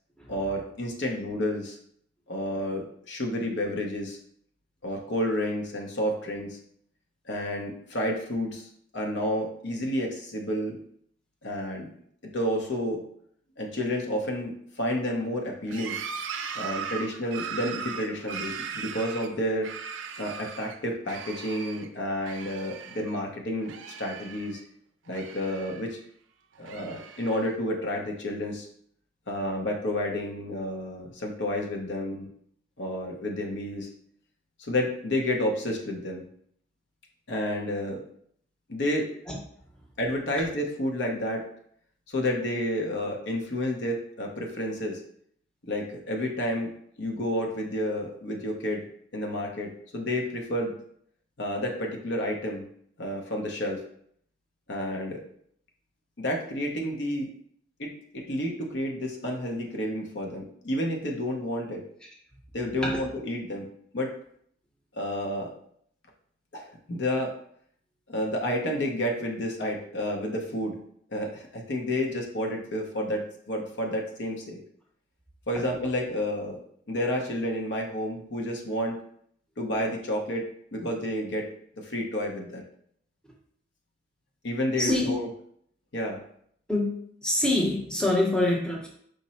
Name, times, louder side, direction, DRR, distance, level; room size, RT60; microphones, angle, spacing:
voice 1, 0.3-1.8 2.3-4.2 4.8-6.6 7.3-10.8 11.4-11.9 12.2-13.0 13.6-16.0 16.5-19.7 20.2-23.7 24.0-24.6 25.1-26.0 26.6-28.7 29.3-32.3 32.8-33.9 34.6-36.2 37.3-38.0 38.7-39.1 40.0-41.5 42.1-45.0 45.6-46.7 47.0-48.8 49.1-50.7 51.4-52.6 53.0-53.8 54.7-55.2 56.2-57.3 57.8-61.8 62.5-63.7 63.9-64.1 65.0-65.5 66.5-67.3 68.1-70.8 71.1-74.6 75.5-76.6 76.9-79.0 79.6-81.5 81.8-82.6 84.4-85.3 85.9-86.2, left 1 dB, 75° left, 1 dB, 0.8 m, -30 dB
sound 1, 15.7-20.8 21.0-21.9 22.2-23.2 23.5-24.7 25.1-26.0 26.5-27.6, right 6 dB, 90° right, 0.4 m, -38 dB
voice 2, 84.8-85.1 86.7-86.9 87.2-88.9, left 1 dB, 5° left, -3 dB, 0.7 m, -25 dB
5.0 x 2.0 x 4.2 m, 0.65 s
head